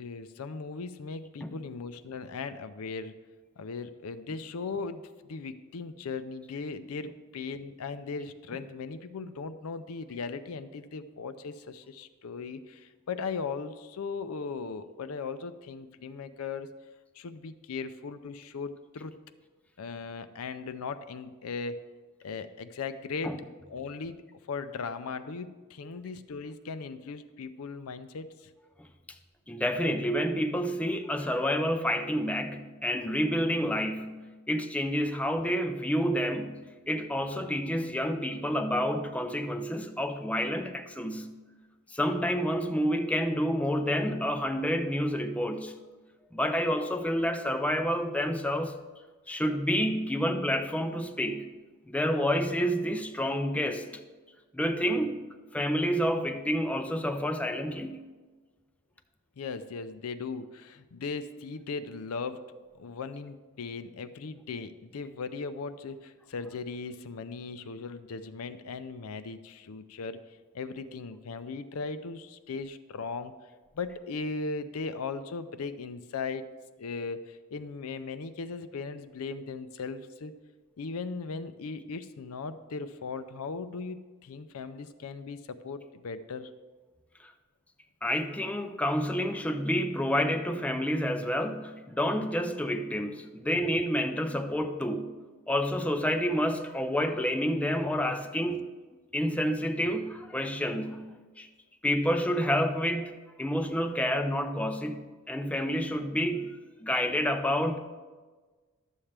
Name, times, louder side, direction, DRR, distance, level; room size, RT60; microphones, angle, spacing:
voice 1, 0.0-3.2 3.6-16.7 17.2-19.1 19.8-21.8 22.2-23.3 23.7-28.5 59.4-70.2 70.5-73.3 73.7-76.5 76.8-80.3 80.8-86.5, left 4 dB, 70° left, 11 dB, 0.5 m, -38 dB
voice 2, 29.5-41.4 41.9-45.8 46.3-48.8 49.3-51.5 51.9-54.0 54.5-55.3 55.5-58.0 87.2-87.3 88.0-95.2 95.5-98.7 99.1-101.5 101.8-107.8, equal, 5° left, 6 dB, 0.4 m, -29 dB
11.5 x 7.3 x 3.4 m, 1.3 s
head